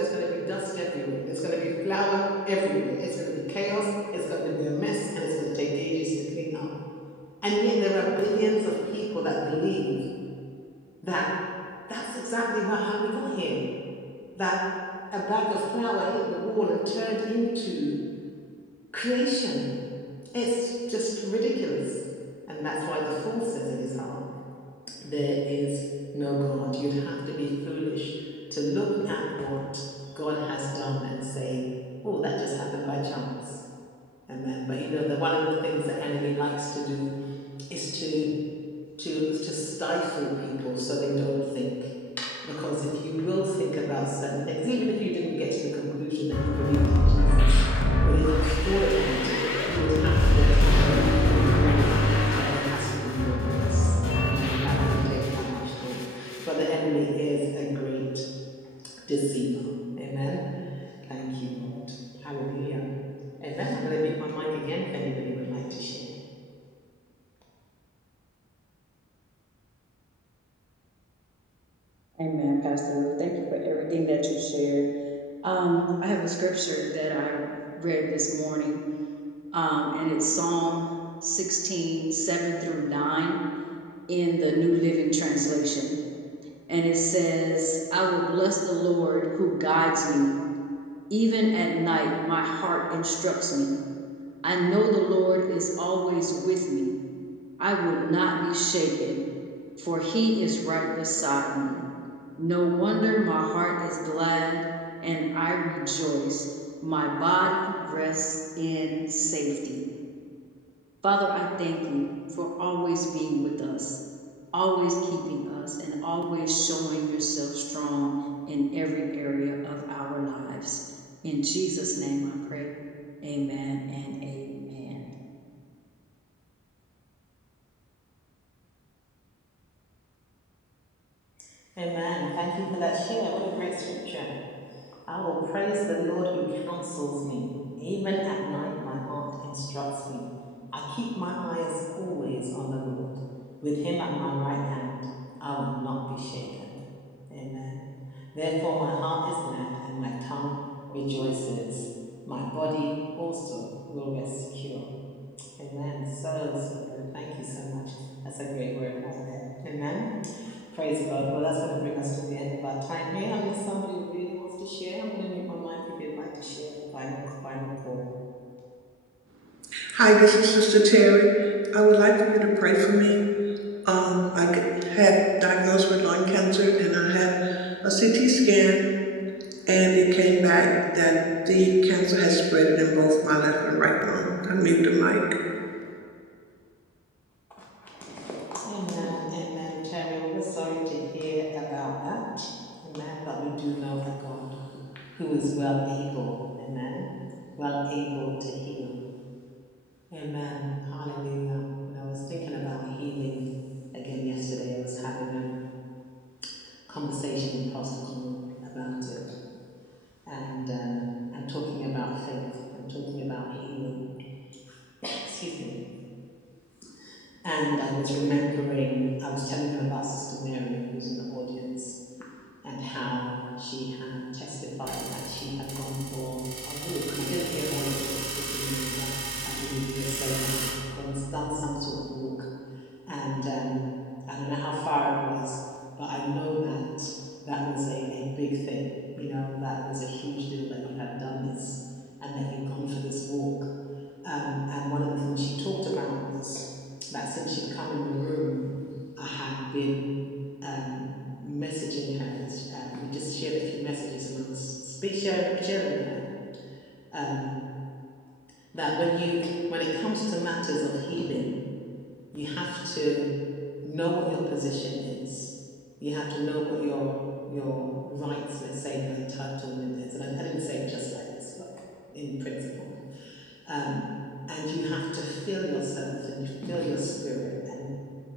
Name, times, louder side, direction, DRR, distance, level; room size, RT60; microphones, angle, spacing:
voice 1, 0.0-6.7 7.4-10.1 11.0-11.3 11.9-13.7 14.4-14.6 15.1-18.0 18.9-19.7 20.3-21.9 22.5-24.2 25.0-25.8 26.1-28.1 28.5-29.8 30.2-31.7 32.0-33.6 34.3-37.4 37.7-38.3 39.0-41.9 42.2-47.6 48.0-49.4 49.7-52.0 52.3-53.8 54.2-58.2 59.1-59.7 60.0-62.9 63.4-66.1 131.8-134.3 135.1-140.3 140.7-143.2 143.6-145.1 145.4-146.8 147.3-147.8 148.1-150.6 150.9-151.9 152.3-154.9 155.6-157.9 158.2-168.0 187.8-192.5 192.8-194.6 195.1-197.1 197.6-199.0 200.1-203.4 203.9-205.5 206.4-209.4 210.3-211.0 211.3-212.4 212.7-214.0 214.7-214.8 215.0-215.8 216.8-221.9 222.6-229.2 229.4-232.3 233.1-233.9 234.3-235.6 236.0-237.1 237.4-241.8 242.2-243.5 244.2-246.6 247.1-248.8 249.2-250.2 250.6-256.3 257.1-257.6 258.7-261.6 262.3-263.4 263.8-265.5 266.0-271.7 272.1-274.1 274.5-277.9, equal, 10° left, -5 dB, 1.1 m, -30 dB
sound 1, 46.3-55.5 55.8-56.6, left 1 dB, 65° left, 0.8 m, -23 dB
voice 2, 72.2-74.9 75.4-78.8 79.5-80.9 81.2-83.4 84.1-86.0 86.7-90.3 91.1-93.8 94.4-97.0 97.6-99.2 99.8-101.8 102.4-104.6 105.0-106.4 106.8-109.8 111.0-112.1 112.3-114.0 114.5-118.1 118.5-120.8 121.2-122.8 123.2-125.1, right 2 dB, 25° right, 1 dB, 0.8 m, -26 dB
voice 3, 169.7-173.2 173.8-175.2 175.4-178.9 179.7-181.1 181.5-185.2, right 2 dB, 65° right, 1 dB, 1.0 m, -20 dB
sound 2, 224.8-231.7, right 3 dB, 45° right, 1.5 m, -35 dB
8.2 x 5.5 x 4.1 m, 2.3 s
head